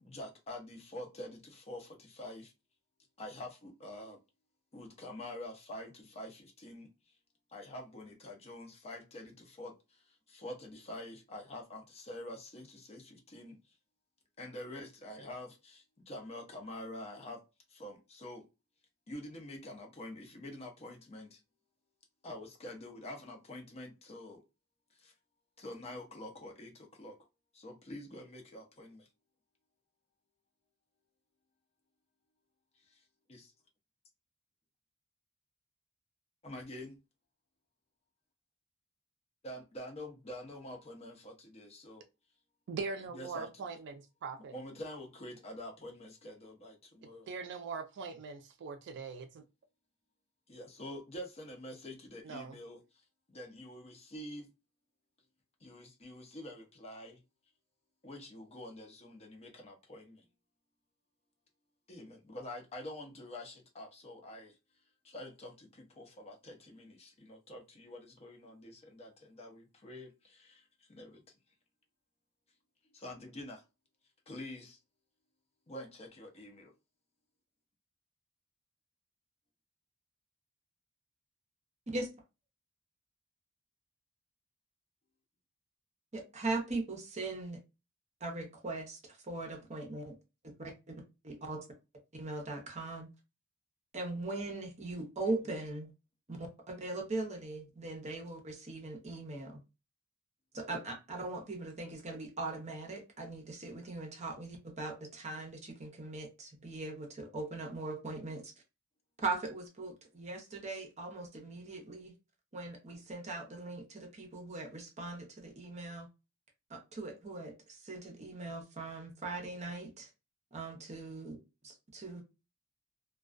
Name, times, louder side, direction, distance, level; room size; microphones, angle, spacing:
voice 1, 0.0-2.5 3.2-4.2 4.7-7.1 7.5-13.8 14.4-17.4 17.7-18.5 19.1-21.4 22.2-24.4 24.9-25.1 25.6-27.2 27.5-29.1 32.7-33.5 36.4-37.0 39.4-42.0 43.0-43.5 44.5-47.3 50.5-54.5 55.6-57.2 58.0-60.3 61.9-64.6 65.0-71.3 72.8-73.6 74.3-74.8 75.7-76.7, left 1 dB, 30° left, 0.6 m, -47 dB
voice 2, 42.7-44.6 47.0-49.4 52.2-52.6, right 4 dB, 55° right, 0.3 m, -42 dB
voice 3, 86.1-87.6 88.2-90.1 90.6-91.6 92.1-93.1 93.9-95.9 96.3-99.6 100.5-108.5 109.2-112.2 112.5-116.1 116.7-120.1 120.5-121.4 121.6-122.2, right 2 dB, 30° right, 0.7 m, -40 dB
2.3 x 2.2 x 2.4 m
head